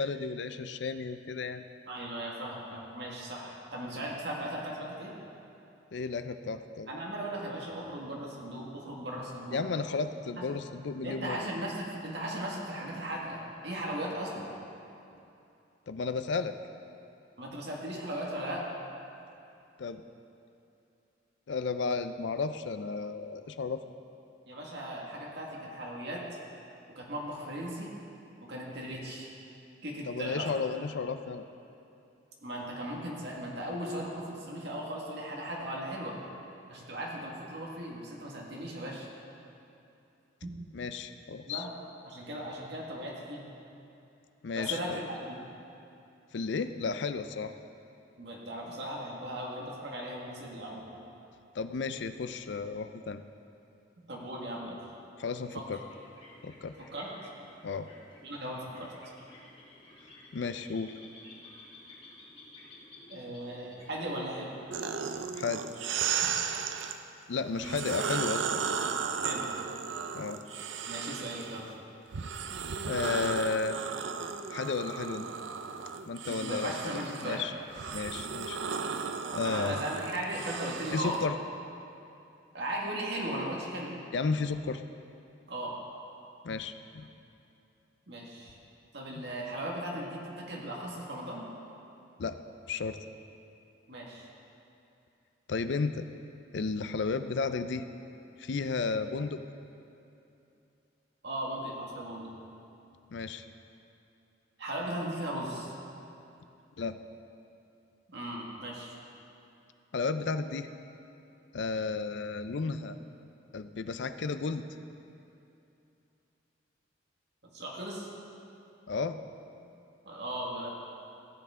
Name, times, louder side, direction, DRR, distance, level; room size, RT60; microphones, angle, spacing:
voice 1, 0.0-1.6 5.9-6.9 9.5-11.5 15.9-16.5 19.8-20.0 21.5-23.8 30.1-31.4 40.7-41.6 44.4-45.0 46.3-47.5 51.5-53.2 55.2-55.8 56.4-56.7 57.6-57.9 60.3-60.9 65.1-65.6 67.3-68.6 70.1-70.4 72.8-73.8 74.5-75.3 76.1-77.5 77.9-78.6 79.3-79.8 80.9-81.4 84.1-84.8 86.4-87.1 89.2-89.3 92.2-92.4 92.7-93.0 95.5-96.1 96.5-97.9 98.4-99.4 103.1-103.5 106.8-107.0 109.9-110.7 111.5-113.0 113.5-114.6 118.9-119.2, left 4 dB, 70° left, 10 dB, 0.5 m, -33 dB
voice 2, 1.9-5.2 6.9-9.6 10.4-10.5 11.0-14.5 17.4-18.6 24.5-26.2 27.0-27.9 28.4-29.3 29.8-30.6 32.4-36.2 36.7-39.1 40.4-40.5 41.5-41.7 42.0-43.5 44.6-45.0 45.3-45.4 48.2-50.8 54.1-54.8 55.5-55.6 56.8-57.1 58.2-58.9 63.1-64.5 67.6-67.8 69.2-69.5 70.8-71.7 76.2-77.4 79.4-81.2 82.5-83.9 85.5-85.8 88.1-88.6 88.9-91.5 93.9-94.3 101.2-102.3 104.6-105.7 108.1-109.0 117.5-118.1 120.1-120.7, right 1 dB, 60° right, -3 dB, 1.8 m, -37 dB
sound 1, 55.4-65.8, left 2 dB, 30° left, 1.7 m, -54 dB
sound 2, 64.7-67.0 67.6-71.6 72.1-81.3, right 6 dB, 80° right, 0.5 m, -35 dB
15.5 x 8.0 x 3.7 m, 2.8 s
head